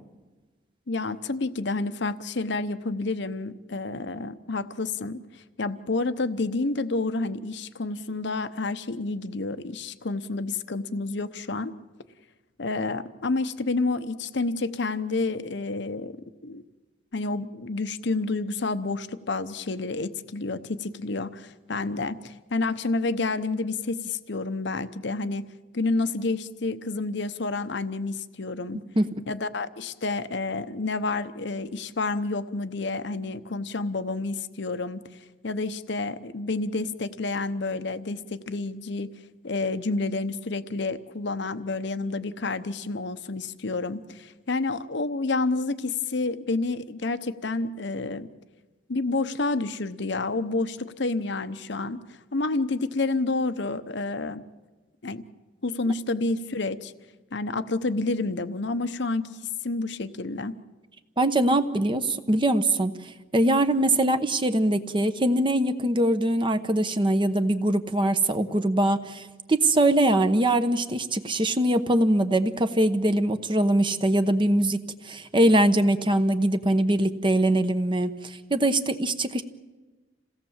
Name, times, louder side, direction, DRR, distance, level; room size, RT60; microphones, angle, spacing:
voice 1, 0.9-11.7 12.6-16.2 16.4-16.6 17.1-25.5 25.7-28.8 29.3-35.0 35.4-39.1 39.4-48.3 48.9-52.0 52.3-54.4 55.0-55.2 55.6-56.9 57.3-59.4 59.6-60.6, left 3 dB, 65° left, 12 dB, 0.9 m, -29 dB
voice 2, 61.2-62.9 63.3-79.4, right 1 dB, 25° right, 8 dB, 0.9 m, -22 dB
27.5 x 17.0 x 7.3 m, 1.3 s
head